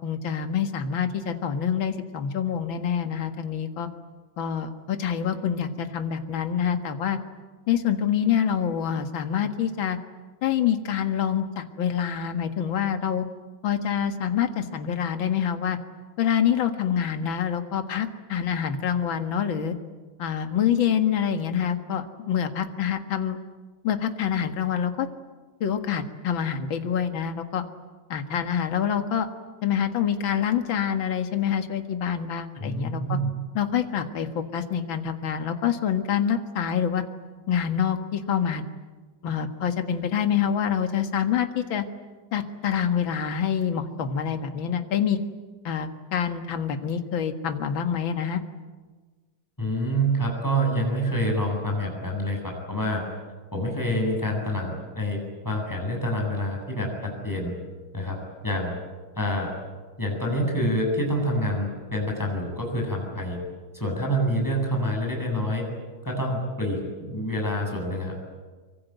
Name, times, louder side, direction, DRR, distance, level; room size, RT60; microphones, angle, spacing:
voice 1, 0.0-3.9 4.4-7.2 7.7-10.0 10.4-13.3 13.6-15.8 16.2-19.7 20.2-23.4 23.8-25.1 25.6-27.6 28.1-29.3 29.6-33.2 33.5-37.0 37.5-38.6 39.2-41.8 42.3-45.2 45.6-48.4, left 8 dB, 45° left, 6 dB, 2.0 m, -26 dB
voice 2, 32.6-33.3 49.6-53.0 53.5-57.5 57.9-58.7 59.2-59.5 60.0-63.4 63.7-65.7 66.0-68.2, equal, 5° left, 0 dB, 7.8 m, -27 dB
25.0 x 24.5 x 9.2 m, 1.4 s
omnidirectional pair, 3.6 m